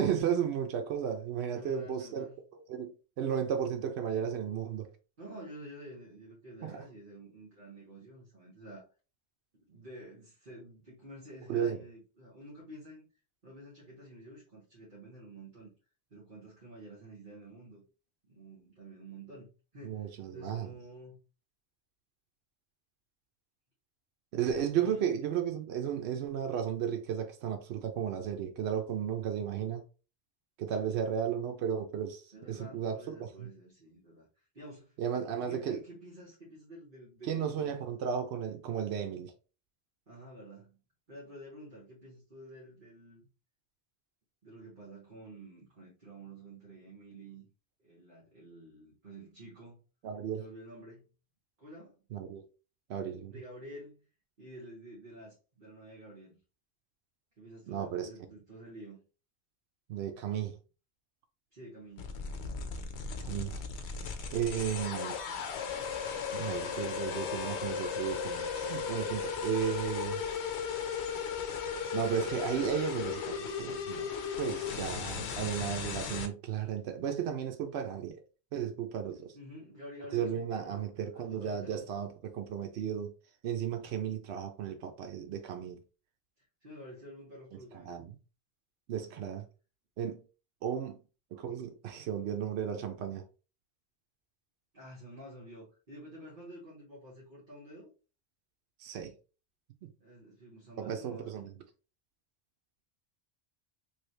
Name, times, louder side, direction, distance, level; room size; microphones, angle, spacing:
voice 1, 0.0-2.2 2.7-4.9 6.6-6.8 11.5-11.8 19.8-20.7 24.3-29.8 30.6-33.5 35.0-35.8 37.3-39.3 50.0-50.5 52.1-52.4 52.9-53.3 57.7-58.1 59.9-60.6 63.2-63.6 64.3-65.2 66.3-70.4 71.9-74.1 74.4-78.2 78.5-79.3 80.1-83.1 83.4-85.8 87.7-88.1 88.9-89.4 90.0-90.2 90.6-91.0 91.3-93.2 98.8-99.1 100.8-101.5, right 8 dB, 80° right, 0.8 m, -34 dB
voice 2, 1.5-2.4 5.2-8.9 9.7-13.1 13.4-15.7 16.1-17.8 18.2-21.2 24.8-25.1 32.3-37.7 40.1-40.8 41.1-43.3 44.4-47.5 47.8-49.8 50.4-51.1 51.6-52.0 53.3-54.1 54.4-56.4 57.4-59.0 61.5-62.2 69.4-69.6 79.3-81.9 86.4-88.1 89.0-89.3 94.7-97.9 100.0-101.5, right 1 dB, 50° right, 1.2 m, -50 dB
sound 1, 62.0-76.3, left 6 dB, 90° left, 0.9 m, -36 dB
3.2 x 2.6 x 3.1 m
omnidirectional pair, 1.1 m